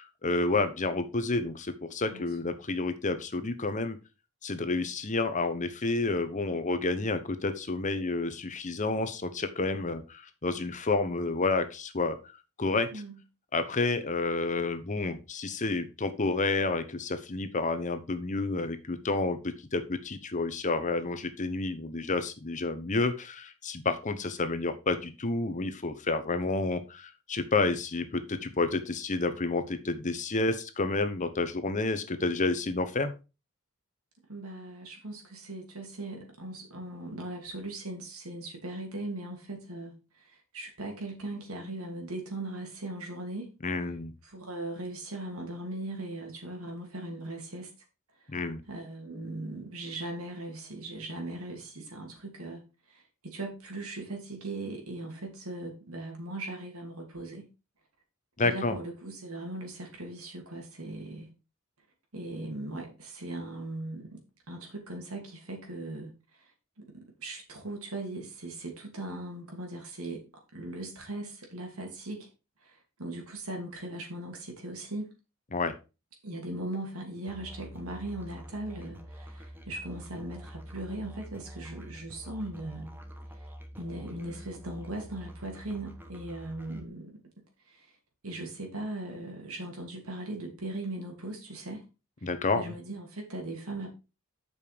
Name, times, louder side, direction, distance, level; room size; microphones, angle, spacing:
voice 1, 0.0-4.0 4.4-13.0 13.5-33.1 43.6-44.1 48.3-48.6 58.4-58.8 75.5-75.8 92.2-92.7, left 3 dB, 35° left, 0.9 m, -30 dB
voice 2, 34.3-43.5 44.2-47.7 48.7-52.6 52.9-57.5 58.4-61.3 62.1-64.2 64.5-66.1 66.8-70.2 70.5-72.3 72.6-75.1 76.2-82.9 83.8-87.2 87.7-87.9 88.2-91.8 92.5-93.9, right 2 dB, 80° right, 2.6 m, -39 dB
Musical instrument, 77.3-86.9, equal, 10° right, 1.0 m, -46 dB
7.3 x 5.5 x 5.0 m
head